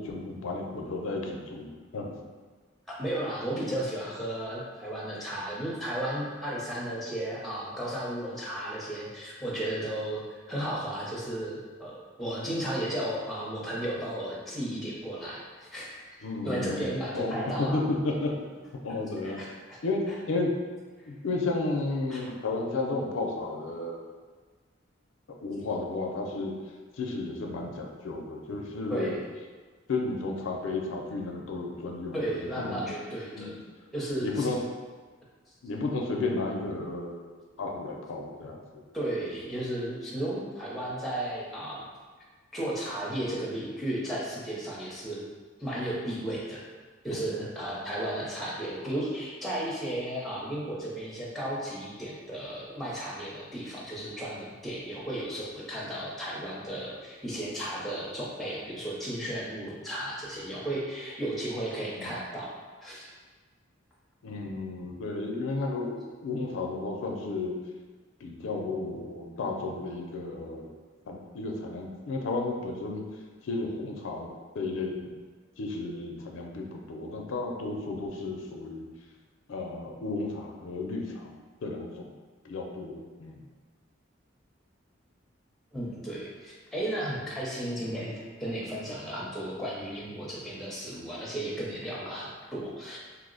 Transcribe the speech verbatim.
就把你混合在一起煮，这样子。没有啦，我比较喜欢喝台湾的茶，就是台湾阿里山的那些啊、呃、高山乌龙茶那些，我觉得都很好喝，就是呃我经常也叫我啊、呃、我朋友帮我寄一点过来，嗯、因为这边买不到。哦，怎么样？因为因为因为像台湾像这种泡茶的文化的话，它是其实也是蛮讲究的，就是对。就是你从茶杯、茶具那个都有专用。对，那那绝对对，就是也不能也不能随便拿一个阿壶来泡这样子。对，就是其中台湾在啊、呃、做茶叶这个领域，在世界上也是蛮有地位的。就是呃台湾的茶叶，比如在一些啊、呃、英国这边一些高级一点的卖茶叶的地方，就是专门店，也会有时候会看到台湾的一些茶的种类，比如说金萱乌龙茶这些，也会有机会可以看到。嗯，对，因为那个乌龙茶的话，算是比较大众的一个一个产量，因为台湾本身其实红茶这一类其实产量并不多，但大多数都是属于呃乌龙茶和绿茶这两种比较多。嗯，对，哎，那很开心今天跟你分享了很多关于英国这边的食物啊，而且也跟你聊了很多。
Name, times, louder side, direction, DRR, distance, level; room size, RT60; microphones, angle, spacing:
voice 1, 0.0-2.1 16.2-16.9 17.1-17.3 17.6-18.3 18.8-19.4 19.8-20.5 21.1-24.0 25.4-26.5 27.0-29.1 29.9-32.9 33.4-33.6 34.2-34.6 35.6-37.2 37.6-38.6 62.0-62.2 64.2-65.9 66.2-67.5 68.2-70.7 71.1-73.0 73.4-75.1 75.6-78.8 79.5-81.3 81.6-82.1 82.4-83.4, left 3 dB, 75° left, 1 dB, 0.4 m, -33 dB
voice 2, 3.0-10.2 10.5-16.1 16.4-17.8 19.3-19.8 20.1-20.2 21.0-21.1 22.1-22.2 28.9-29.2 32.1-33.6 33.9-34.5 38.9-41.9 42.5-45.2 45.6-46.6 47.0-62.5 62.8-63.1 85.7-93.0, right 1 dB, ahead, -6 dB, 0.6 m, -34 dB
2.8 x 2.0 x 3.8 m, 1.4 s
head